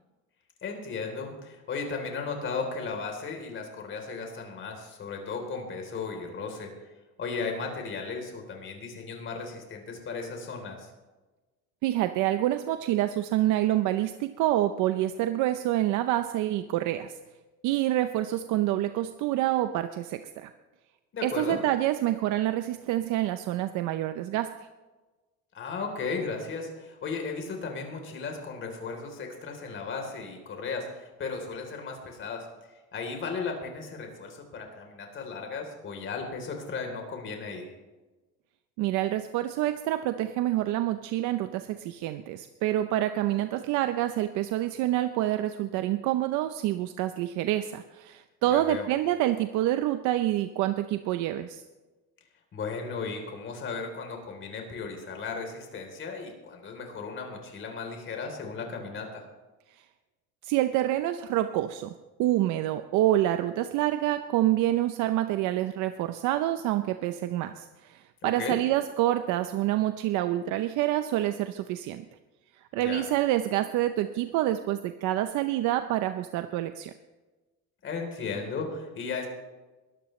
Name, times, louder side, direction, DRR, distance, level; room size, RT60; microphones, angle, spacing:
voice 1, 0.6-6.7 7.2-10.9 21.1-21.6 25.5-37.7 48.5-48.9 52.5-59.2 68.2-68.6 72.8-73.1 77.8-79.3, left 4 dB, 40° left, 3 dB, 3.7 m, -35 dB
voice 2, 11.8-17.1 17.6-20.5 21.2-24.5 38.8-51.6 60.4-61.9 62.2-72.0 72.7-76.9, right 14 dB, 75° right, 9 dB, 0.8 m, -27 dB
21.5 x 13.0 x 3.2 m, 1.2 s
cardioid pair, 130°, 31 cm